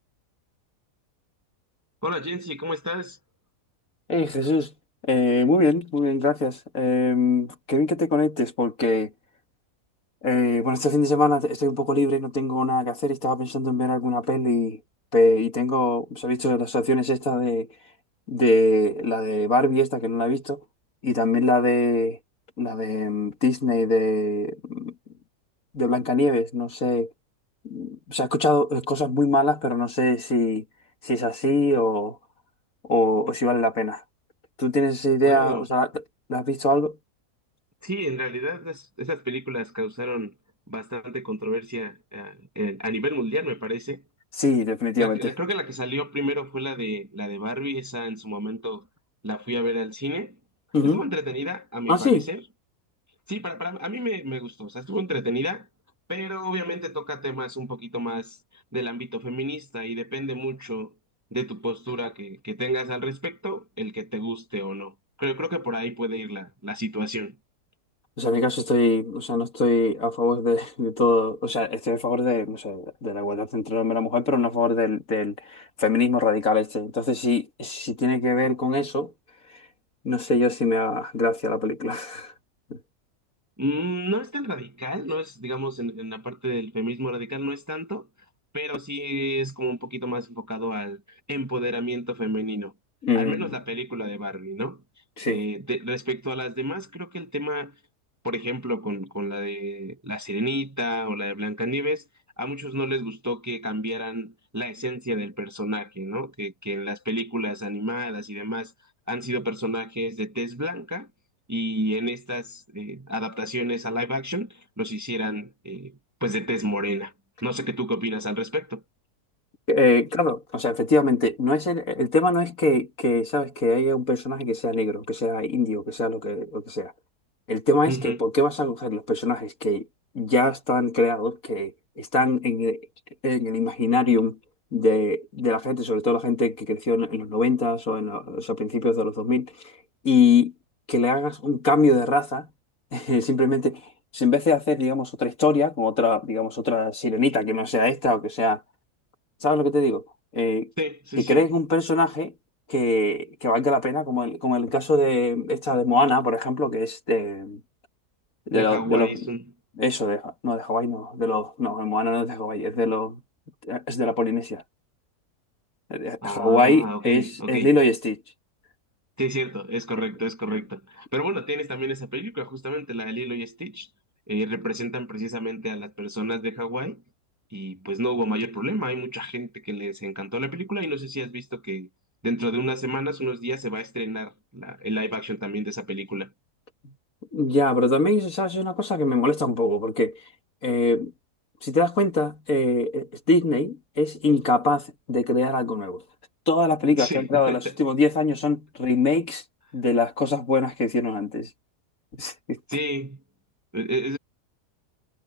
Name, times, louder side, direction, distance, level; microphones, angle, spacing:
voice 1, 2.0-3.2 35.2-35.6 37.8-40.3 40.7-44.0 45.0-48.8 49.2-50.3 50.8-52.4 53.3-55.7 56.1-60.9 61.3-67.4 83.6-88.1 88.5-92.7 93.1-94.8 95.3-97.7 98.2-102.0 102.4-108.7 109.1-111.1 111.5-117.1 117.4-118.8 127.9-128.2 150.8-151.4 158.5-159.4 166.2-167.7 169.2-173.9 174.3-177.0 177.5-181.9 182.2-186.3 196.9-197.7 202.7-203.2 203.7-204.2, equal, 10° right, 1.5 m, -30 dB
voice 2, 4.1-4.7 5.0-9.1 10.2-14.8 15.1-17.7 18.3-20.6 21.0-22.2 22.6-24.9 25.7-27.1 27.6-30.6 31.0-32.2 32.9-34.0 34.6-35.9 36.3-37.0 44.4-45.3 50.7-51.0 51.9-52.3 68.2-79.1 80.0-82.3 82.7-82.8 93.0-93.6 95.2-95.4 119.7-126.9 127.5-129.9 130.1-132.9 133.2-134.4 134.7-139.7 140.0-140.5 140.9-142.5 142.9-148.6 149.4-150.1 150.3-150.7 151.3-152.3 152.7-157.6 158.5-159.2 159.8-163.2 163.6-164.6 165.9-168.2 186.8-186.9 187.3-190.2 190.6-191.1 191.6-196.0 196.5-199.4 199.7-201.5 202.2-202.6, left 2 dB, 55° left, 2.8 m, -23 dB
omnidirectional pair, 1.7 m